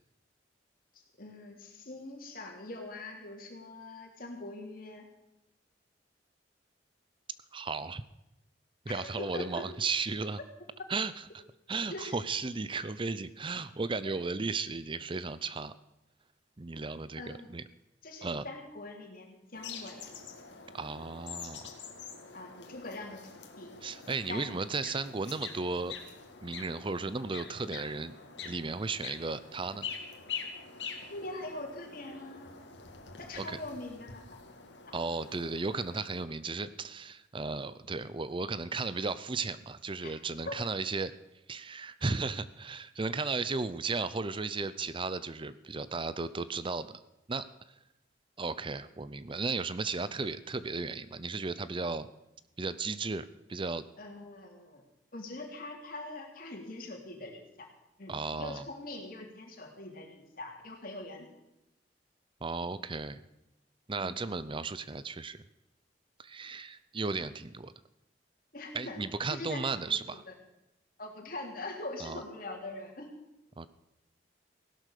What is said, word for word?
嗯，欣赏有啊，比如说姜伯约。好，聊到了我的盲区了。我是理科背景，我感觉我的历史已经非常差。你聊的这个那个，这是嗯三国里面姜维啊，啊，就诸葛亮的徒弟。哎，你为什么在三国那么多名人，或者说那么多有特点的人里面会选一个他呢里面很有特点啊，他超？OK，有名的。哦，对对对，有可能他很有名，只是，呃，对我我可能看的比较肤浅嘛，就是只能看到一些，只能看到一些武将，或者说一些其他的就是比较大家都都知道的。那 OK，我明白。那有什么其他特别特别的原因吗？你是觉得他比较比较机智，比较呃，我觉得他他他很坚守自己的理想，嗯，又啊聪明又坚守自己的理想，又很有原则。哦 OK，那这么描述起来确实优点挺多的。哎，你不看动漫的是吧？是的，我不看的，我是很无啊聊的人。啊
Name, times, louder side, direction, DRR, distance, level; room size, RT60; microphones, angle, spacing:
voice 1, 0.9-5.1 8.9-9.7 11.9-12.2 14.0-14.1 17.2-17.5 18.0-20.1 22.3-23.2 23.6-23.7 24.3-24.6 31.1-32.5 33.2-34.4 40.0-40.1 40.5-40.6 54.0-54.8 55.1-57.7 58.0-61.3 64.0-64.3 68.5-69.0 69.3-69.6 69.9-70.0 71.0-73.1, left 2 dB, 50° left, 1 dB, 3.4 m, -43 dB
voice 2, 7.5-8.0 8.9-10.4 10.9-11.1 11.7-15.7 16.6-17.6 18.2-18.4 20.7-21.7 23.8-26.0 26.4-28.2 28.4-29.9 33.4-33.6 34.9-41.1 41.5-47.0 47.3-47.5 48.4-52.1 52.6-53.8 58.1-58.6 62.4-63.2 63.9-65.4 66.2-67.7 68.7-70.2 72.0-72.2 73.6-73.7, right 4 dB, 30° right, 15 dB, 0.6 m, -35 dB
sound 1, 19.5-36.2, left 6 dB, 70° left, 2.3 m, -45 dB
16.5 x 11.5 x 6.6 m, 0.90 s
head